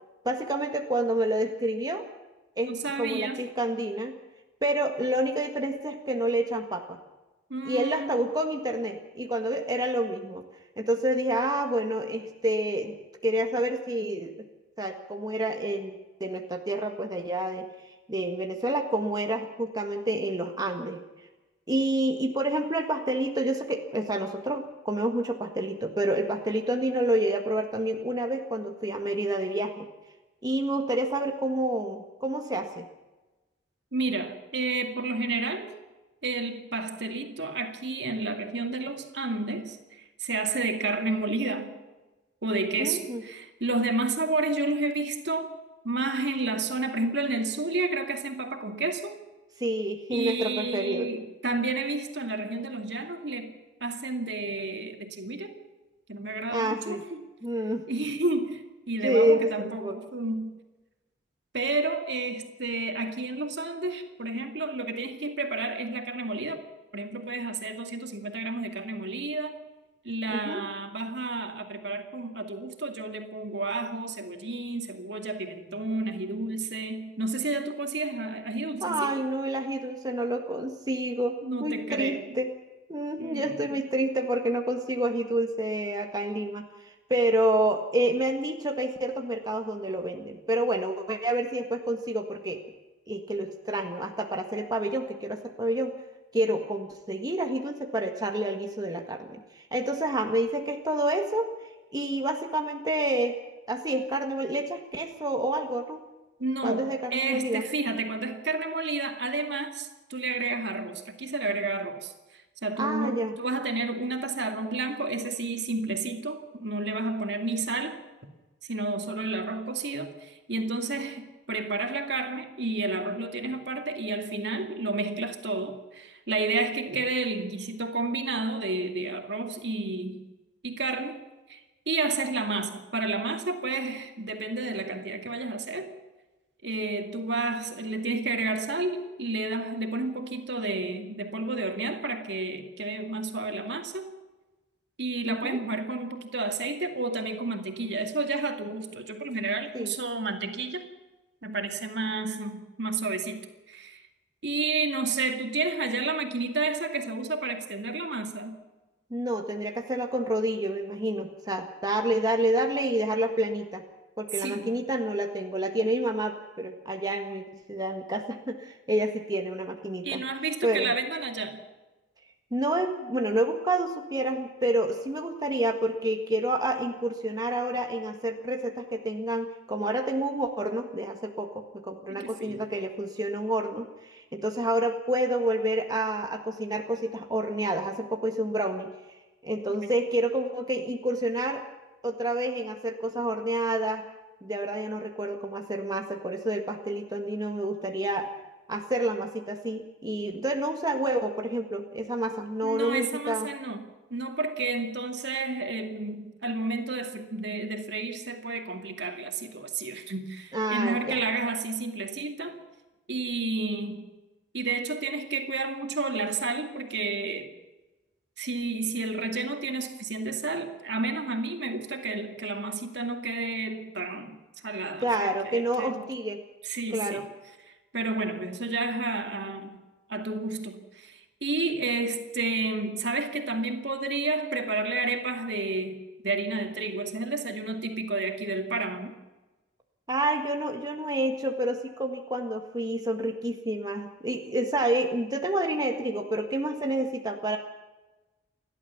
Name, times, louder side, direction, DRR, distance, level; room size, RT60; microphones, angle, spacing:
voice 1, 0.2-2.1 2.6-4.1 4.6-7.0 7.6-10.4 10.8-14.4 14.8-17.7 18.1-21.0 21.7-29.9 30.4-32.8 42.8-43.2 49.6-51.1 56.5-57.0 57.4-57.8 59.0-60.0 70.3-70.6 78.8-82.5 82.9-86.6 87.1-92.6 93.1-95.9 96.3-101.5 101.9-103.4 103.7-106.0 106.6-107.6 112.8-113.3 145.2-145.6 149.7-149.9 159.1-163.8 164.2-170.2 170.6-170.9 172.5-188.9 189.4-191.6 192.0-194.0 194.4-198.3 198.7-203.5 210.5-211.2 225.0-226.4 226.9-227.2 240.1-247.6, right 1 dB, 20° right, 4 dB, 1.7 m, -28 dB
voice 2, 2.6-3.4 7.5-8.2 33.9-35.7 36.2-41.7 42.4-45.5 45.8-49.2 50.1-53.5 53.8-55.5 56.1-57.2 57.9-60.5 61.5-66.6 66.9-69.5 70.0-79.2 81.4-82.3 83.2-83.6 106.4-112.1 112.6-118.0 118.6-130.2 130.6-131.2 131.5-131.6 131.9-135.9 136.6-144.1 145.0-150.8 151.4-153.4 153.7-154.0 154.4-158.6 164.4-164.7 170.0-171.6 182.1-182.6 189.8-189.9 202.6-203.8 204.1-212.6 213.1-214.0 214.5-217.5 218.4-224.4 224.6-226.0 226.6-227.3 227.9-229.8 230.1-239.1, right 3 dB, 70° right, 5 dB, 2.4 m, -31 dB
29.5 x 12.5 x 7.2 m, 1.1 s
head